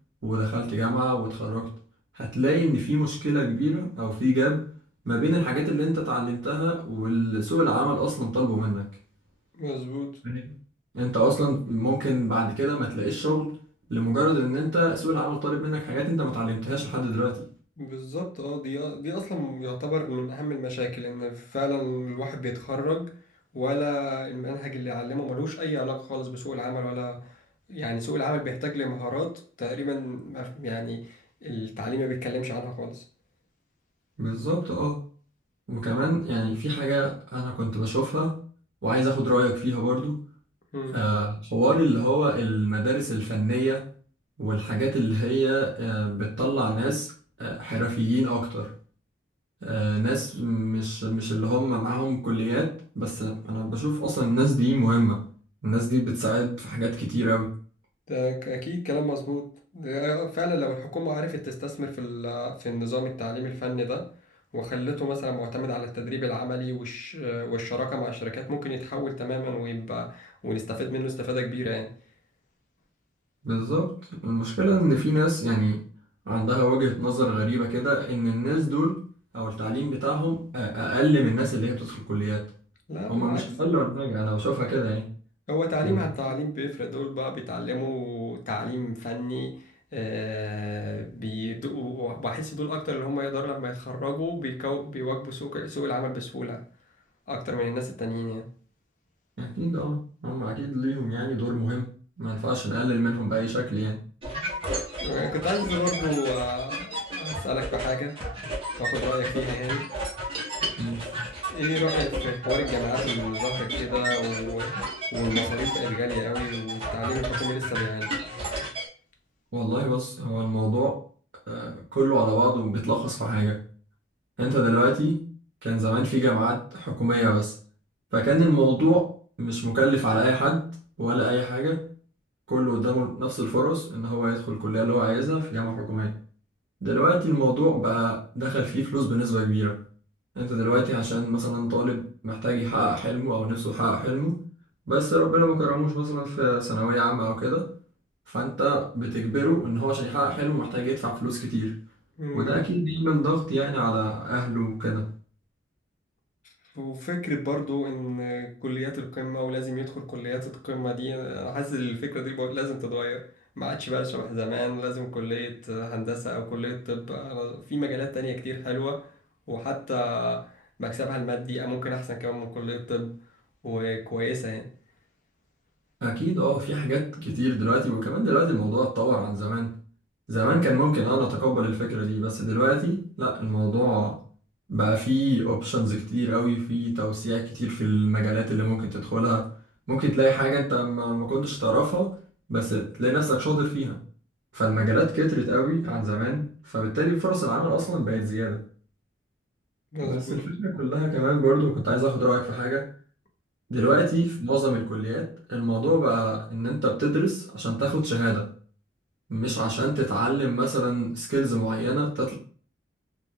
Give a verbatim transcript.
ودخلت جامعة واتخرجت، هتلاقي إن في مشكلة كبيرة أو في جاب ما بين الحاجات اللي أنت اتعلمتها والسوق العمل أصلا طالبه منك. مظبوط. فاهم؟ أنت أصلا ممكن بعد كده ما تلاقيش شغل لمجرد إن أنت سوق العمل طالب منك حاجات أنت ما اتعلمتهاش لحد دلوقتي. بالظبط. اه دي دي اصلا يعتبر من اهم المشاكل، ان فعلا الواحد بيتخرج ولا المنهج اللي علمه ملوش اي علاقه خالص بسوق العمل، ولا يعني سوق العمل بيحتاج لمهارات تقريبا ما- يعني التعليم ما بيتكلمش عنها خالص. بالظبط اه. وكمان يعني في حاجة أنا كنت بشوفها وعايز أخد رأيك فيها برضو. مم. آه، حوار اللي هو المدارس الفنية والحاجات اللي هي آه، بتطلع ناس آه، حرفيين أكتر. آه، ناس مش مش اللي هم معاهم كليات بس. أنا بشوف أصلا الناس دي مهمة، الناس دي بتساعد في حاجات كتير أوي. ده ك- أكيد كلام مظبوط. ده فعلا لو الحكومة عرفت تستثمر في ال- في النظام التعليمي الفني ده، وخلته مثلا معتمد على التدريب العملي والش والشراكة مع الشركات، ممكن يتحول تماما ويبقى ونستفاد منه استفادة كبيرة يعني. بالظبط. المشكلة إن في ناس يعني عندها وجهة نظر غريبة كده إن الناس دول أو التعليم بتاعهم آه، أقل من الناس اللي هي بتدخل كليات. لا هما مش بالعكس، أقل ولا حاجة، أنا بشوفها كده يعني. هو تعليم عن تعليم بيفرق. دول بقى بيتعلموا تعليم فني، آه، بيدقوا، بحس دول أكتر اللي هم يقدروا لما يتخرجوا بيكو بيواجهوا سوق سوق العمل بسهولة أكتر من الناس التانيين يعني. أكيد أه، هم أكيد ليهم يعني دور مهم، ما ينفعش نقلل منهم بأي شكل يعني. كنت عايز برضه آه، أسألك في حاجة وآخد رأيك فيها يعني. مم. إيه رأيك في حوار الجامعات اللي ظهرت كده و- والمصاريف بقت غالية قوي والتعليم الحكومي لسه بيعاني؟ والله بص، هو الموضوع آه، كله على بعضه بيتلخص في حاجة. أنت دلوقتي كان زمان في جامعات حكومية بس، فكان الموضوع مش مكلف على أي حد ولا أي حاجة. كله قدامه نفس الفرص إن هو يدخل الكلية اللي هو عايزها في جامعة حكومية. دلوقتي الموضوع بقى دخل فيه فلوس بنسبة كبيرة. انت دلوقتي عشان مثلا طالب محتاج يحقق حلمه او نفسه يحقق حلمه، بس ربنا ما كرموش مثلا في ثانوية عامة او كده، فانت بتجبره ان هو عشان يحقق حلمه محتاج يدفع فلوس كتير. وده مم. اكيد بيعمل ضغط يعني على اهله وكده. وفكرة برضو إن كليات القمة ولازم يدخل كليات القمة دي، أنا حاسس إن الفكرة دي بقى لازم تتغير. ما عادش بقى شبه زمان لازم كلية هندسة أو كلية طب. أنا في مجالات تانية كتير حلوة، وحتى مكسبها المادي ممكن أحسن كمان من كلية طب، وكويسة يعني. اكيد اه، في حاجات كتير دلوقتي، وكمان دلوقتي الموضوع اتطور عن زمان. زمان كان ممكن اه نتقبل الفكرة دي، بس دلوقتي لا، الموضوع بقى فيه اوبشنز كتير قوي، فيه توسيع كتير في المجالات اللي ممكن تدخلها. ممكن تلاقي حاجة انت ما ما كنتش تعرفها بس تلاقي نفسك شاطر فيها. فالمجالات كترت قوي عن زمان، فبالتالي فرص العمل اصلا بقت زيادة. بس مظبوط. الفكرة كلها كمان برضو كنت عايز اخد رأيك في حاجة. دلوقتي في معظم الكليات الموضوع بقى ان انت بتدرس عشان تاخد شهادة، مش عشان تتعلم مثلا سكيلز معينة تطل-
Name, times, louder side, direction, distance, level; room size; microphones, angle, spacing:
voice 1, 0.2-1.7 2.1-4.6 5.1-8.9 10.2-10.4 10.9-13.5 13.9-17.4 34.2-35.0 35.7-38.4 38.8-40.2 40.9-43.8 44.4-47.1 47.4-48.7 49.6-55.3 55.6-57.5 73.4-75.9 76.3-79.0 79.3-82.5 83.1-85.1 85.8-86.0 99.4-101.9 102.2-104.0 110.8-111.1 119.5-121.0 121.5-123.6 124.4-125.3 125.6-127.5 128.1-129.1 129.4-130.7 131.0-131.9 132.5-136.2 136.8-139.8 140.4-144.4 144.9-147.7 148.3-151.8 152.3-155.1 176.0-179.7 180.3-184.2 184.7-189.5 189.9-192.1 192.5-194.0 194.5-198.6 200.0-202.9 203.7-208.5 209.3-212.3, right 1 dB, 70° right, 0.7 m, -25 dB
voice 2, 9.6-10.1 17.8-23.1 23.5-27.4 27.7-33.0 40.7-41.0 58.1-64.1 64.5-72.0 82.9-83.5 85.5-89.6 89.9-96.6 97.3-98.5 105.0-108.2 108.8-109.9 111.5-118.1 152.2-152.7 156.7-163.2 163.6-169.1 169.5-170.5 170.8-173.2 173.6-174.7 177.2-177.3 199.9-200.3 203.9-204.0, left 1 dB, 45° left, 0.5 m, -30 dB
sound 1, 104.2-118.9, right 1 dB, 30° right, 0.6 m, -32 dB
2.2 x 2.2 x 3.0 m
head